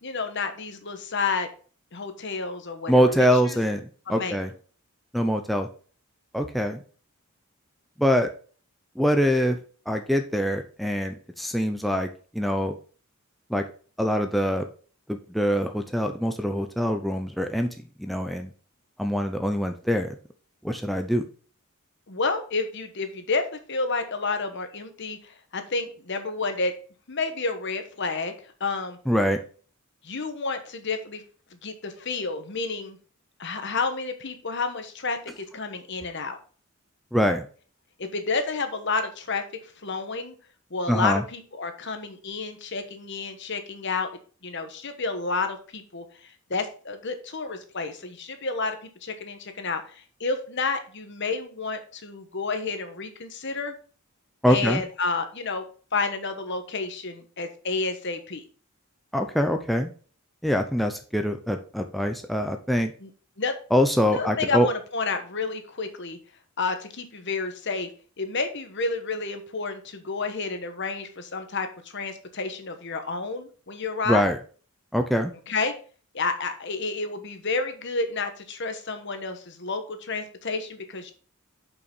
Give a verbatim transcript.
You know, not these little side hotels or whatever. Make sure Motels they're and a main. okay. No motel. Okay. But what if I get there and it seems like, you know, like a lot of the the the hotel most of the hotel rooms are empty, you know, and I'm one of the only ones there. What should I do? Well, if you if you definitely feel like a lot of them are empty, I think number one, that may be a red flag. Um, Right. you want to definitely f- get the feel, meaning h- how many people, how much traffic is coming in and out. Right. If it doesn't have a lot of traffic flowing, well, a lot of Uh-huh. people are coming in, checking in, checking out. it- You know, should be a lot of people. That's a good tourist place. So you should be a lot of people checking in, checking out. If not, you may want to go ahead and reconsider Okay. and uh, you know, find another location as ASAP. Okay, okay. Yeah, I think that's good a a advice. Uh, I think N- noth- also Another I thing could I want oh to point out really quickly, uh, to keep you very safe, it may be really, really important to go ahead and arrange for some type of transportation of your own when you arrive. right. Okay. Okay. Yeah, I, I- it, it will be very good not to trust someone else's local transportation because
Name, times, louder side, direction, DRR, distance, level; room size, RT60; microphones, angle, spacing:
voice 1, 0.0-1.5 1.9-3.6 4.1-4.4 22.1-26.7 27.1-28.3 28.6-29.0 30.0-31.2 31.6-33.0 33.4-36.4 38.0-39.4 39.8-40.3 40.7-44.2 44.4-48.8 49.0-53.7 54.5-55.6 55.9-58.4 63.0-63.1 63.4-63.5 64.1-66.2 66.6-67.9 68.2-71.7 71.9-74.3 75.5-75.7 76.1-81.1, left 4 dB, 55° left, 8 dB, 1.2 m, -30 dB
voice 2, 2.9-3.8 4.1-4.5 5.1-5.7 6.3-6.8 8.0-8.3 9.0-9.6 9.9-12.7 13.5-13.6 14.0-14.6 15.1-17.7 18.0-18.5 19.0-20.1 20.6-21.2 29.1-29.4 37.1-37.5 40.9-41.2 54.4-54.8 59.1-59.9 60.4-62.9 63.7-64.7 74.1-74.4 74.9-75.3, equal, ahead, 4 dB, 0.6 m, -24 dB
6.8 x 5.7 x 5.4 m, 0.40 s
head